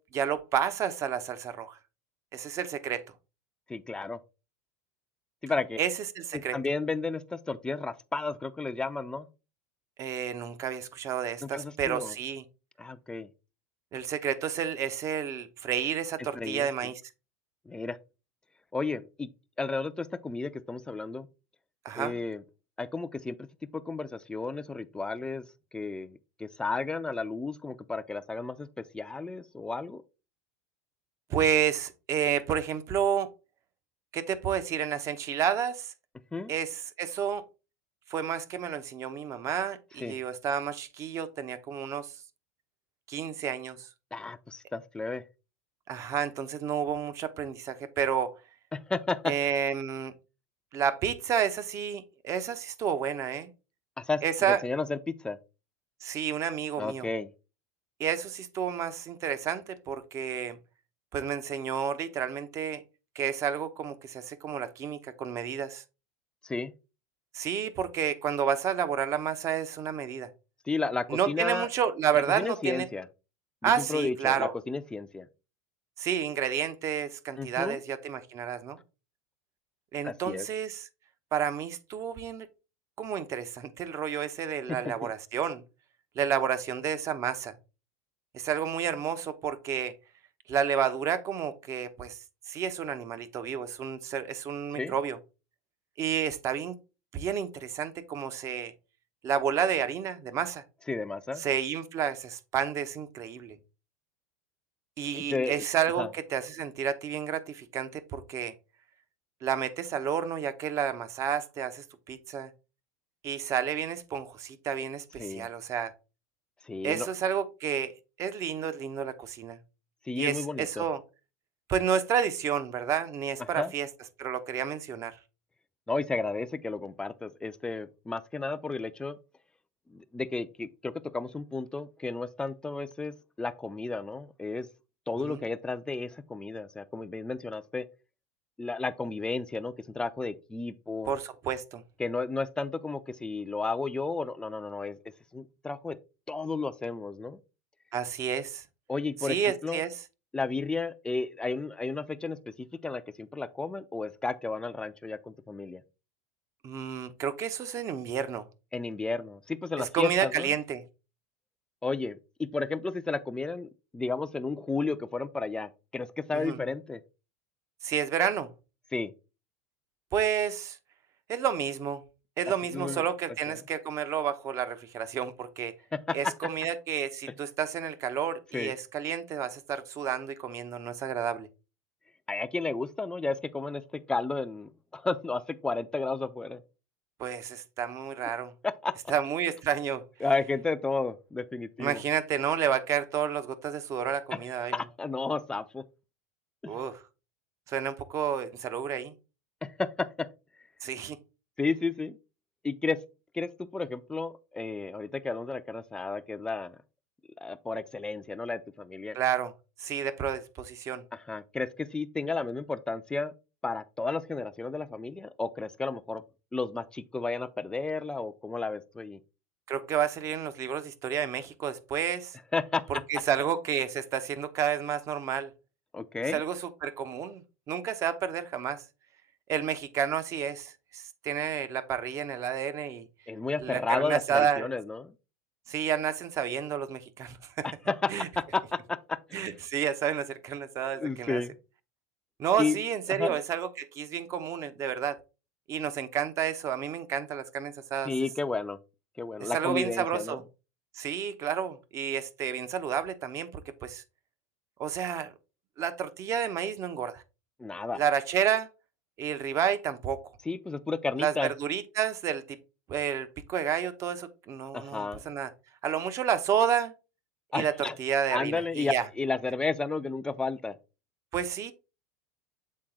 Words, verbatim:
Ya lo pasas a la salsa roja. Ese es el secreto. Sí, claro. Sí, para que Ese es el y secreto. también venden estas tortillas raspadas, creo que les llaman, ¿no? Eh, nunca había escuchado de ¿Nunca estas, has pero comido? sí. Ah, okey. El secreto es el es el freír esa El tortilla de freír, sí. maíz. Mira. Oye, y alrededor de toda esta comida que estamos hablando, Ajá. eh, hay como que siempre este tipo de conversaciones o rituales que que salgan a la luz, como que para que las hagan más especiales o algo. Pues, eh, por ejemplo, ¿qué te puedo decir? En las enchiladas, Ujú. es eso fue más que me lo enseñó mi mamá, y Sí. yo estaba más chiquillo, tenía como unos quince años. Ah, pues estás plebe. Ajá, entonces no hubo mucho aprendizaje, pero, em, la pizza, esa sí esa sí estuvo buena, ¿eh? Ah, ¿sabes que te Esa enseñaron a hacer pizza? Sí, un amigo mío. Okey. Y eso sí estuvo más interesante porque, pues, me enseñó literalmente que es algo como que se hace como la química, con medidas. Sí. Sí, porque cuando vas a elaborar la masa es una medida. Sí, la la No tiene cocina mucho la la verdad, cocina es no tiene ciencia. Yo ah, siempre lo he sí, dicho, la claro. cocina es ciencia. Sí, ingredientes, Ujú. cantidades, ya te imaginarás, ¿no? Así es. Entonces, para mí estuvo bien como interesante el rollo ese de la elaboración, la elaboración de esa masa. Es algo muy hermoso porque la levadura como que, pues, sí es un animalito vivo, es un ser es un Sí. microbio. Y está bien bien interesante cómo se la bola de harina, de masa, Sí, de masa. se infla, se expande, es increíble. Y Y te es algo ajá. que te hace sentir a ti bien gratificante porque la metes al horno ya que la amasaste, haces tu pizza y sale bien esponjosita, bien especial, Sí. o sea, Sí, eso no es algo que es lindo, es lindo la cocina. Sí, Y es muy es bonito. eso, pues, no es tradición, ¿verdad? Ni es para Ajá. fiestas, pero lo quería mencionar. No, y se agradece que lo compartas, este, más que nada por el hecho d de que que creo que tocamos un punto que no es tanto a veces la comida, ¿no? Es todo lo que Ujú. hay detrás de esa comida, o sea, como bien mencionaste, la la convivencia, ¿no? Que es un trabajo de Por equipo, supuesto. que no es no es tanto como que si lo hago yo o no, no, no, no, es es es un trabajo de todos lo hacemos, ¿no? Así es. Oye, y por Sí, así ejemplo, es. la birria, eh, ¿hay un hay una fecha en específica en la que siempre la comen o es cada que van al rancho ya con tu familia? Mm, creo que eso es en invierno. En invierno. Sí, pues en Es las comida fiestas, ¿no? caliente. Oye, y por ejemplo, si se la comieran, digamos, en un julio que fueran para allá, ¿crees que sabe Ujú. diferente? Si es verano. Sí. Pues, es lo mismo, es lo Así mismo, mm, solo que tienes okey. que comerlo bajo la refrigeración, porque es comida que si tú estás en el calor y Sí. es caliente, vas a estar sudando y comiendo, no es agradable. Hay a quien le gusta, ¿no? Ya ves que comen este caldo en cuando hace cuarenta grados afuera. Pues, está muy raro, está muy extraño. Hay gente de todo, definitivo. Imagínate, ¿no? Le va a caer todas las gotas de sudor a la comida, ay, no. No, zafo. Uf, suena un poco insalubre ahí. Sí. Sí, sí, sí. ¿Y crees crees tú, por ejemplo, eh, ahorita que hablamos de la carne asada, que es la la por excelencia, ¿no? La de tu familia? Claro, sí, de predisposición. Ajá, ¿crees que sí tenga la misma importancia para todas las generaciones de la familia, o crees que a lo mejor los más chicos vayan a perderla, o cómo la ves tú allí? Creo que va a salir en los libros de historia de México después, porque es algo que se está haciendo cada vez más normal. Es Okey. algo supercomún, nunca se va a perder jamás. El mexicano así es, s tiene la parrilla en el A D N y Es muy la aferrado a carne las asada tradiciones, ¿no? sí, ya nacen sabiendo los mexicanos. Sí, ya saben hacer carne asada desde que Sí. nacen. No, sí, Y en serio, ajá. es algo que aquí es bien común, eh, de verdad, y nos encanta eso, a mí me encantan las carnes asadas, Sí, qué es bueno, qué bueno, es la algo bien convivencia, ¿no? sabroso. Sí, claro, y, este, bien saludable también, porque, pues, o sea, la tortilla de maíz no engorda, la Nada. arrachera y el rib eye tampoco, Sí, pues es pura las carnita. verduritas del tip el pico de gallo, todo eso, no no Ajá. pasa nada. A lo mucho la soda y la tortilla de harina, Ándale, y y ya y ya. la cerveza, ¿no? Que nunca falta. Pues sí.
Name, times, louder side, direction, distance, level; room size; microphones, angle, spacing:
voice 1, 0.1-1.8 2.3-3.0 5.8-6.6 10.0-12.4 13.9-17.0 21.8-22.2 31.3-33.3 34.1-35.9 36.5-37.4 38.1-42.1 43.1-43.9 45.9-48.3 49.2-50.1 50.7-53.5 54.2-54.6 56.0-57.1 58.0-60.6 61.1-62.8 63.1-65.8 67.3-70.3 71.1-72.9 73.6-74.5 76.0-78.8 79.9-80.8 81.3-82.5 83.0-85.6 86.2-87.5 88.3-89.9 90.5-92.2 92.5-95.2 96.0-96.8 97.1-98.7 99.2-100.6 101.4-103.6 105.0-108.5 109.4-112.5 113.2-115.9 116.8-117.9 118.2-119.6 120.2-121.0 121.7-123.9 124.2-125.2 135.3-135.4 141.1-141.8 147.9-148.6 149.2-149.9 156.6-158.5 159.8-160.8 166.3-166.6 167.8-168.5 170.1-170.8 171.3-172.0 172.4-175.7 176.1-181.5 187.2-188.5 189.1-190.0 191.8-194.8 196.7-197.0 197.7-199.1 200.8-201.2 209.1-209.5 209.8-211.0 219.7-222.4 222.9-225.5 226.3-227.4 227.7-228.8 229.5-233.1 233.6-234.7 235.7-237.7 238.1-238.3 239.3-241.4 242.4-245.2 245.7-248.1 249.4-250.4 250.9-254.0 254.8-255.3 255.8-257.2 257.9-258.7 259.2-260.2 261.2-262.6 262.9-265.5 265.8-266.9 267.5-269.0 271.3-271.7, right 8 dB, 40° right, 0.9 m, -30 dB
voice 2, 3.7-4.2 5.4-5.8 6.3-9.3 11.4-12.1 12.8-13.3 16.3-16.7 17.7-18.0 18.7-19.3 19.6-21.3 22.0-22.4 22.8-23.4 23.7-25.5 25.7-30.0 36.3-36.5 40.0-40.2 44.1-45.2 48.7-49.3 54.0-54.2 54.5-55.4 56.8-57.3 66.4-66.7 70.7-71.7 72.1-73.1 73.6-75.3 77.4-77.8 80.0-80.5 84.7-84.9 94.7-94.9 100.9-101.4 105.2-105.6 106.0-106.1 115.2-115.5 116.6-117.1 120.1-120.9 123.6-123.7 125.9-129.2 129.9-134.7 135.1-137.9 138.6-141.1 142.0-145.0 145.3-146.0 146.3-147.4 148.9-149.4 149.6-149.8 150.3-155.8 158.7-160.5 161.8-167.0 168.9-169.1 172.7-173.0 173.5-173.6 175.9-176.3 178.5-178.7 182.3-186.6 188.6-188.9 190.2-192.0 194.3-194.4 194.7-195.8 196.6-196.8 199.6-200.3 201.6-202.2 202.6-203.0 203.3-206.8 207.4-209.2 211.1-213.3 213.6-216.2 216.5-219.2 222.5-222.8 225.9-226.4 233.3-235.1 237.6-239.5 241.0-241.5 242.6-242.8 243.1-243.4 248.0-248.8 249.2-250.4 257.6-258.0 260.5-261.5 264.7-265.2 267.5-267.9 268.3-270.8, left 3 dB, 10° left, 0.6 m, -32 dB
7.6 x 3.9 x 3.7 m
hypercardioid pair, 105°, 8 cm